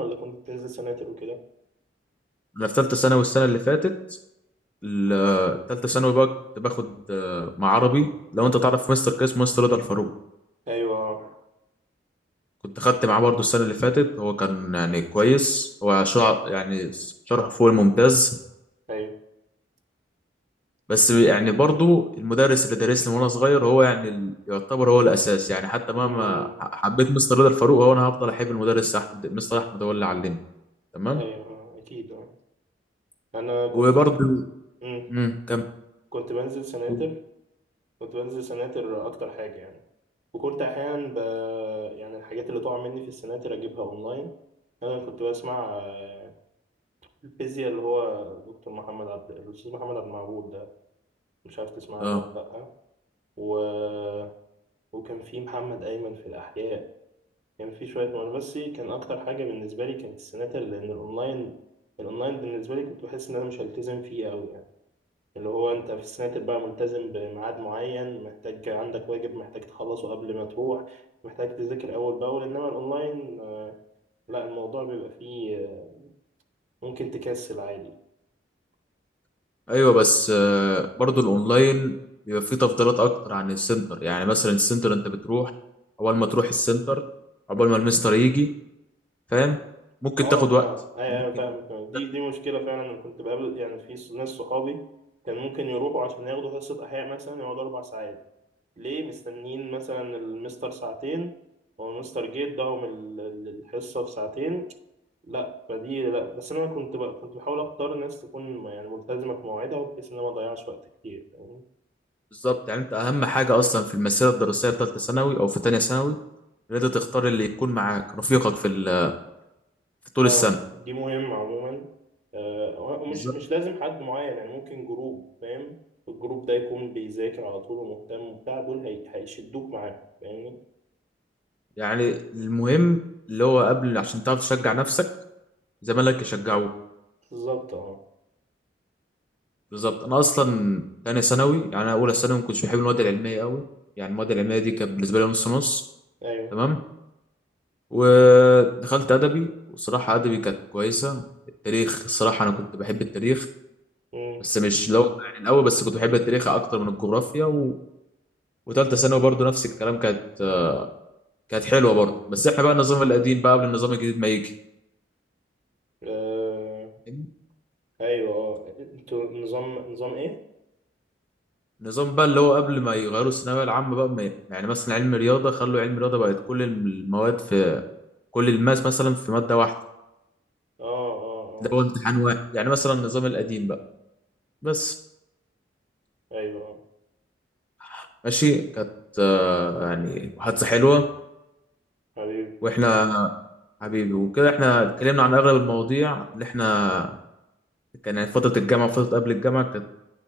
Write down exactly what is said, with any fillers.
ولا كنت بتنزل سناتر وكده؟ انا في ثالثه ثانوي السنه اللي فاتت. ال- ثالثه ثانوي بقى كنت باخد آه، مع عربي. لو انت تعرف مستر كاس مستر رضا الفاروق، ايوه. كنت خدت معاه برضه السنه اللي فاتت. هو كان يعني كويس، هو شرح يعني شرح فوق الممتاز. ايوه. بس يعني برضه المدرس اللي دارسني وانا صغير هو يعني ال- يعتبر هو الاساس. يعني حتى مهما حبيت مستر رضا الفاروق، هو انا هفضل احب المدرس احمد، مستر احمد هو اللي علمني. تمام. ايوه اكيد اه. انا كنت وبرضه مم. امم كم كنت بنزل سناتر كنت بنزل سناتر اكتر حاجه يعني. وكنت احيانا ب... يعني الحاجات اللي تقع مني في السناتر اجيبها اونلاين. انا كنت بسمع آه، الفيزياء اللي هو دكتور محمد عبد الاستاذ محمد عبد المعبود ده. مش عارف تسمع عنه ولا اه لا. و... وكان في محمد ايمن في الاحياء. كان في شويه مواد، بس كان اكتر حاجه بالنسبه لي كانت السناتر، لان الاونلاين الاونلاين بالنسبه لي كنت بحس ان انا مش هلتزم فيه قوي يعني. اللي هو انت في السناتر بقى ملتزم بميعاد معين، محتاج عندك واجب محتاج تخلصه قبل ما تروح، محتاج تذاكر اول باول. انما الاونلاين آه، لا، الموضوع بيبقى فيه آه، ممكن تكسل عادي. ايوه، بس آه، برضو الاونلاين بيبقى فيه تفضيلات اكتر عن السنتر. يعني مثلا السنتر انت بتروح، اول ما تروح السنتر، اول ما المستر يجي، فاهم، ممكن تاخد اه وقت. اه اي انا ممكن. فاهم. دي دي مشكله فعلا. انا كنت بقابل يعني في ناس صحابي كان ممكن يروحوا عشان ياخدوا حصه احياء مثلا، يقعدوا اربع ساعات ليه مستنيين مثلا المستر ساعتين، هو المستر جه اداهم ال- ال- الحصه في ساعتين. لا فدي لا. بس انا كنت بقى كنت بحاول اختار ناس تكون يعني ملتزمه في مواعيدها، بحيث ان انا ما اضيعش وقت كتير، فاهمني؟ بالظبط. يعني انت اهم حاجه اصلا في المسيره الدراسيه في ثالثه ثانوي او في ثانيه ثانوي، ان انت تختار اللي يكون معاك رفيقك في ال- في طول اه السنه. دي مهمة عموما. آه، ومش بالظبط. مش لازم حد معين يعني، ممكن جروب، فاهم؟ الجروب ده يكون بيذاكر على طول ومهتم وبتاع، دول هي- هيشدوك معاهم، فاهمني؟ يعني المهم اللي هو قبل عشان تعرف تشجع نفسك، زمالك يشجعوك. بالظبط اه. بالظبط. انا اصلا تانية ثانوي، يعني انا اولى ثانوي ما كنتش بحب المواد العلميه قوي. يعني المواد العلميه دي كانت بالنسبه لي نص نص. ايوه. تمام. ودخلت ادبي، والصراحه ادبي كانت كويسه. التاريخ الصراحه انا كنت بحب التاريخ، مم. بس مش لو يعني الاول، بس كنت بحب التاريخ اكتر من الجغرافيا. و... وثالثه ثانوي برضو نفس الكلام، كانت كانت حلوه برضو. بس احنا بقى النظام القديم بقى قبل النظام الجديد ما يجي. آه. ايوه اه. انتوا نظام نظام ايه؟ النظام بقى اللي هو قبل ما يغيروا الثانويه العامه بقى، ما يعني مثلا علم رياضه خلوا علم رياضه بقت كل المواد في كل الماس مثلا في ماده واحده. اه اه ده اه. هو امتحان واحد، يعني مثلا النظام القديم بقى. بس ايوه اه. ماشي. كانت آه، يعني محادثه حلوه. حبيبي. واحنا حبيبي وكده احنا اتكلمنا عن اغلب المواضيع اللي احنا كان يعني فتره الجامعه وفتره قبل الجامعه كانت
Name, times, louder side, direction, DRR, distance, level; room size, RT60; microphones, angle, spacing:
voice 1, 0.0-1.4 10.7-11.4 18.9-19.1 26.0-26.6 31.1-32.3 33.3-33.9 34.8-35.1 36.1-37.2 38.0-39.8 40.3-44.3 44.8-46.3 47.2-50.7 51.4-52.7 53.4-54.3 54.9-56.9 57.6-61.6 62.0-64.6 65.3-73.8 74.3-76.1 76.8-77.9 90.2-94.8 95.2-98.2 98.8-101.3 101.8-104.7 105.3-110.8 111.0-111.6 120.2-120.5 120.8-121.9 122.3-125.7 126.1-130.6 137.3-138.0 146.2-146.5 154.1-154.4 166.0-166.9 168.0-170.4 180.8-181.7 186.3-186.8 192.2-192.6, right 1 dB, 40° right, 6 dB, 0.6 m, -31 dB
voice 2, 2.6-3.9 4.8-6.3 6.6-10.1 12.8-18.3 20.9-30.4 30.9-31.2 33.7-34.4 35.1-35.6 36.9-37.0 52.0-52.2 79.7-81.9 82.3-85.5 86.0-87.0 87.5-88.5 89.3-89.6 90.0-90.6 112.4-116.2 116.7-119.1 120.2-120.6 123.2-123.3 131.8-133.0 133.3-135.0 135.8-136.7 139.7-143.6 144.0-145.8 146.5-146.8 147.9-149.5 149.8-151.2 151.6-153.5 154.4-157.7 158.7-160.9 161.5-164.5 167.1-167.3 171.8-177.8 178.3-179.7 181.7-183.8 184.6-184.9 187.8-188.8 189.1-191.0 192.6-193.3 193.8-197.1 198.0-199.7, left 1 dB, 10° left, 5 dB, 0.4 m, -21 dB
9.2 x 3.5 x 4.2 m, 0.88 s
head